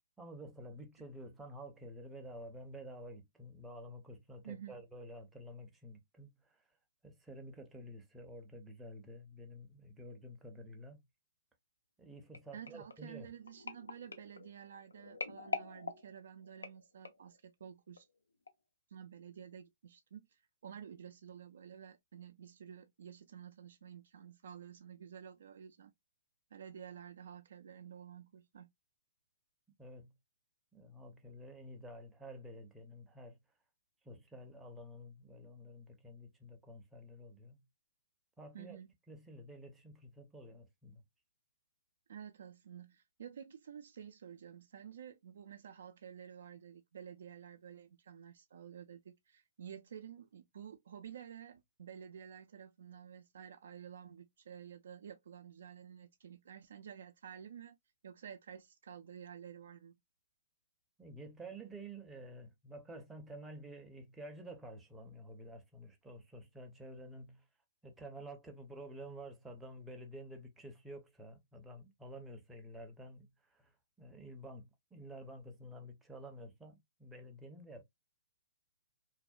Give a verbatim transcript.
Ama mesela bütçe diyorsan halk evleri bedava. Ben bedava gittim. Bağlama kursuna Hı hı. tekrar böyle hatırlamak için gittim. E, Seramik atölyesi orada güzeldi. Benim gördüğüm kadarıyla iyi Evet, fırsatlar halk sunuyor. evleri dışında böyle belediyelerde falan da var. Bir kere ben de öyle mesela basketbol kursuna belediyede gitmiştim. Onlar da ücretsiz oluyor böyle ve hani bir sürü yaşıtınla tanışma imkanı sağlıyor sana. Güzel oluyor o yüzden. Belediyelerde, halk evlerinde olan kurslar. Evet, e, halk evleri en ideal. Her belediyenin, her sosyal alanın böyle onların da kendi içinde konserleri oluyor. Hı Farklı yaş hı. kitlesiyle de iletişim fırsatı oluyor aslında. Evet aslında. Ya peki sana şeyi soracağım. Sence bu mesela halk evleri var dedik, belediyeler böyle imkanlar sağlıyor dedik. Yeterin bu hobilere belediyeler tarafından vesaire ayrılan bütçe ya da yapılan düzenlenen etkinlikler sence yeterli mi? Yoksa yetersiz kaldığı yerleri var mı? E, Yeterli değil. E, bakarsan temel bir ihtiyacı da karşılamıyor hobiler sonuçta. O sosyal çevrenin e, temel altyapı problemi varsa, adam belediyenin de bütçesi yoksa, adam alamıyorsa illerden, e, il bank, İller Bankası'ndan bütçe alamıyorsa belediyenin de yap.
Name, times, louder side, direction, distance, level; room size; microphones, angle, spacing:
voice 1, 0.2-6.6 7.0-11.0 12.0-13.3 29.8-30.1 30.7-33.4 34.0-37.6 38.4-38.8 39.1-41.0 61.0-67.4 67.8-73.7 74.0-77.8, equal, 10° right, 0.6 m, -50 dB
voice 2, 4.4-4.8 12.5-18.1 18.9-25.9 26.5-28.7 38.5-38.9 42.1-57.8 58.0-60.0, right 8 dB, 65° right, 0.4 m, -51 dB
sound 1, 12.3-17.4 18.0-18.2 18.5-18.6, left 4 dB, 80° left, 0.5 m, -45 dB
2.6 x 2.1 x 2.3 m
figure-of-eight pair, 125°, 0 cm